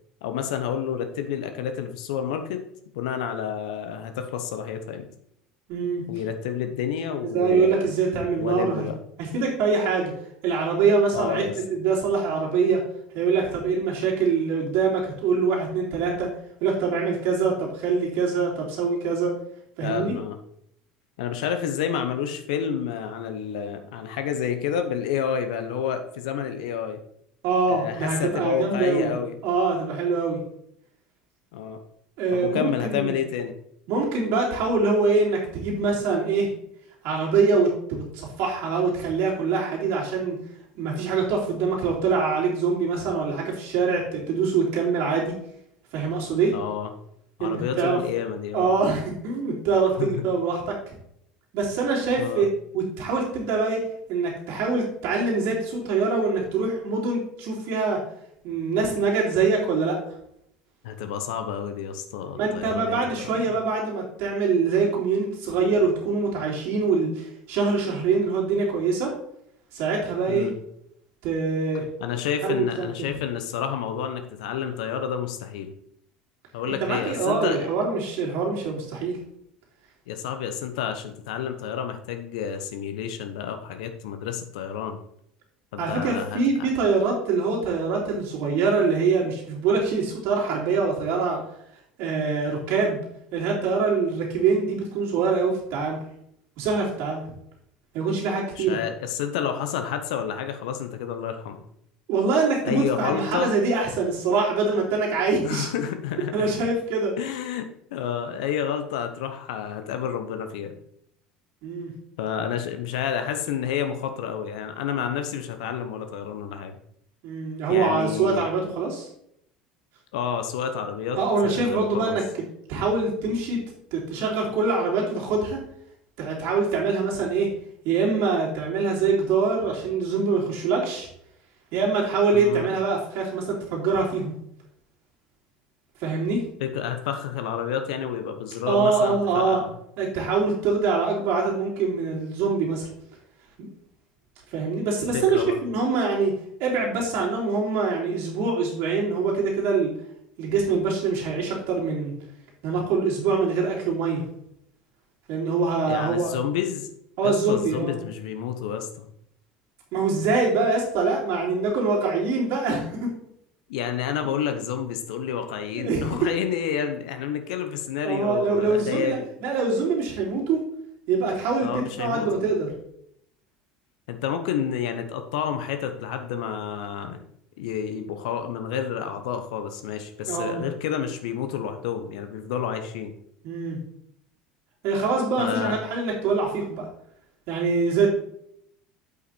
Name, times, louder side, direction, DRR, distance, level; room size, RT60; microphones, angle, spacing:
voice 1, 0.2-2.6 2.9-5.1 6.1-7.9 8.4-9.0 11.1-11.5 19.8-20.4 21.2-27.0 27.7-29.4 31.5-31.8 32.3-33.5 46.5-46.9 47.4-48.7 50.0-50.2 52.2-52.4 60.8-63.5 70.3-70.5 72.0-75.7 76.5-77.7 80.1-85.0 85.7-86.4 98.5-101.6 102.6-103.5 105.4-106.4 107.2-110.7 112.2-116.8 117.7-118.5 120.1-121.2 121.4-122.2 132.3-132.7 136.6-139.7 145.1-145.6 155.9-156.9 157.2-159.0 163.7-169.3 171.6-172.3 174.1-177.2 177.6-183.1 185.4-185.8, left 8 dB, 70° left, 8 dB, 1.0 m, -29 dB
voice 2, 5.7-6.0 7.3-8.9 9.2-10.1 10.4-12.8 13.1-16.3 16.6-19.3 19.8-20.1 27.4-29.2 29.4-30.4 32.2-33.1 33.9-36.5 37.0-40.3 40.8-45.3 45.9-46.6 47.4-48.0 48.5-50.9 51.5-52.5 52.7-58.0 58.4-60.0 62.3-69.1 69.7-70.5 71.2-71.8 72.4-73.1 76.8-79.2 85.8-91.4 92.0-93.0 93.3-96.0 96.6-97.2 97.9-98.8 102.1-105.7 106.3-107.1 111.6-111.9 117.2-119.1 121.2-122.4 122.7-123.6 123.9-125.6 126.2-127.5 127.8-131.1 131.7-134.3 136.0-136.4 138.7-139.6 140.0-142.9 143.6-143.7 144.5-146.3 146.6-149.9 150.4-152.1 152.6-154.2 155.3-156.4 157.2-158.0 159.9-163.1 165.7-166.1 168.0-170.6 171.1-172.7 180.3-180.6 183.4-183.8 184.8-186.9 187.5-188.1, right 4 dB, 60° right, -3 dB, 3.4 m, -24 dB
8.0 x 5.9 x 4.4 m, 0.71 s
hypercardioid pair, 70°, 4 cm